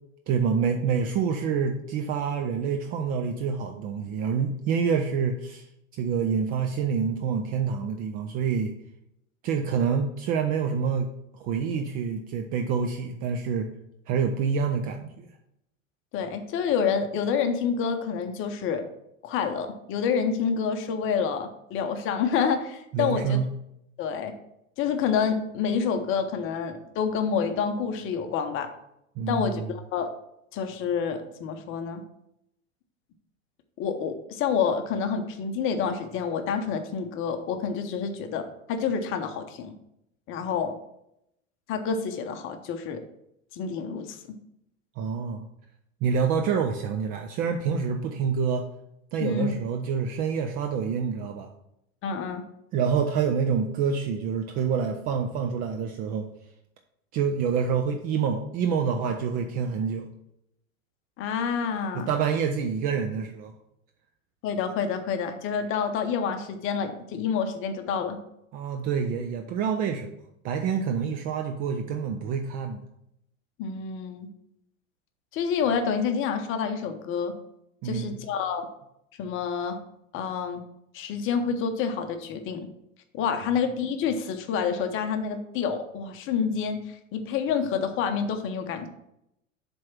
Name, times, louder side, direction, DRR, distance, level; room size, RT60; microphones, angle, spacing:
voice 1, 0.3-5.7 5.9-8.7 9.4-11.1 11.4-13.7 14.1-15.3 22.9-23.5 29.2-29.7 45.0-45.5 46.0-48.7 49.1-51.5 52.7-56.3 57.1-60.1 61.9-63.5 68.5-70.1 70.4-72.8 77.8-78.2, right 6 dB, 25° right, 5 dB, 0.4 m, -27 dB
voice 2, 16.1-18.8 19.2-23.4 24.0-24.3 24.8-28.7 29.3-29.6 29.9-30.1 30.5-32.0 33.8-39.7 40.3-40.7 41.7-43.0 43.5-44.2 49.2-49.6 52.0-52.4 61.2-62.1 64.4-68.2 73.6-74.3 75.3-77.3 77.8-78.7 79.2-79.8 80.1-80.6 80.9-82.7 83.1-88.9, left 6 dB, 30° left, 7 dB, 0.9 m, -28 dB
7.4 x 3.5 x 5.8 m, 0.79 s
figure-of-eight pair, 85°, 40 cm